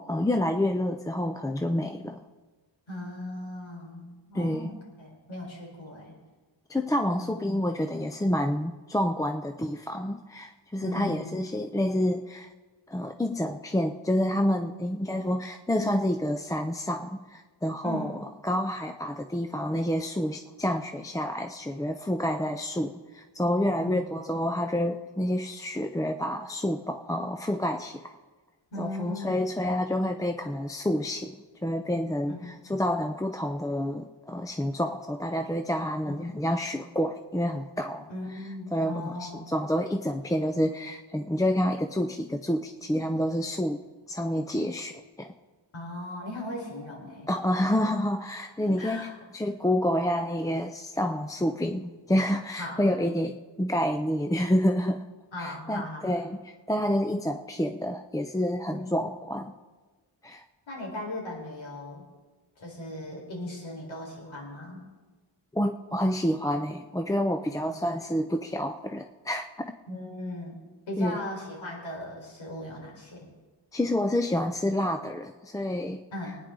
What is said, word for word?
呃越来越热之后，可能就没了。啊，对，哦，没有去过哎。就藏王树冰，我觉得也是蛮壮观的地方，就是它也是类似呃一整片，就是他们应该说那算是一个山上，然后高海拔的地方，那些树降雪下来，雪就会覆盖在树，之后越来越多之后，它就那些雪就会把树包呃覆盖起来，之后风吹一吹，它就会被可能塑形，就会变成塑造成不同的呃形状，之后大家就会叫它们很像雪怪，因为很高，嗯，都有不同的形状，之后一整片就是，你就会看到一个柱体一个柱体，其实它们都是树上面结雪。哦，你很会形容哎。那你可以去 Google 一下那个藏王树冰，就会有一点概念。啊，但对，但它就是一整片的，也是很壮观。那你在日本旅游，就是饮食你都喜欢吗？我我很喜欢诶，我觉得我比较算是不挑的人。嗯，比较喜欢的食物有哪些？其实我是喜欢吃辣的人，所以嗯，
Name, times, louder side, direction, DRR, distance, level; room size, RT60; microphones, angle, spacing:
voice 1, 0.0-2.2 4.3-4.7 6.7-12.5 12.9-28.2 28.8-31.4 31.6-38.1 38.7-43.8 44.1-45.3 47.3-55.0 55.4-59.6 60.2-60.4 65.5-69.5 71.0-71.2 73.7-76.0, left 1 dB, 10° left, 6 dB, 0.3 m, -28 dB
voice 2, 2.9-6.1 7.2-7.3 10.8-11.4 17.8-18.2 23.8-24.0 28.7-29.4 32.3-32.5 36.0-36.1 38.1-39.5 45.7-47.3 47.7-47.8 48.8-49.1 51.0-51.1 52.6-52.8 55.3-56.1 58.7-58.9 60.7-62.0 62.6-64.8 67.6-67.7 69.9-70.6 70.9-73.3 76.1-76.4, left 1 dB, 80° left, -2 dB, 4.2 m, -38 dB
23.5 x 9.7 x 3.7 m, 1.3 s
wide cardioid pair, 165°, 46 cm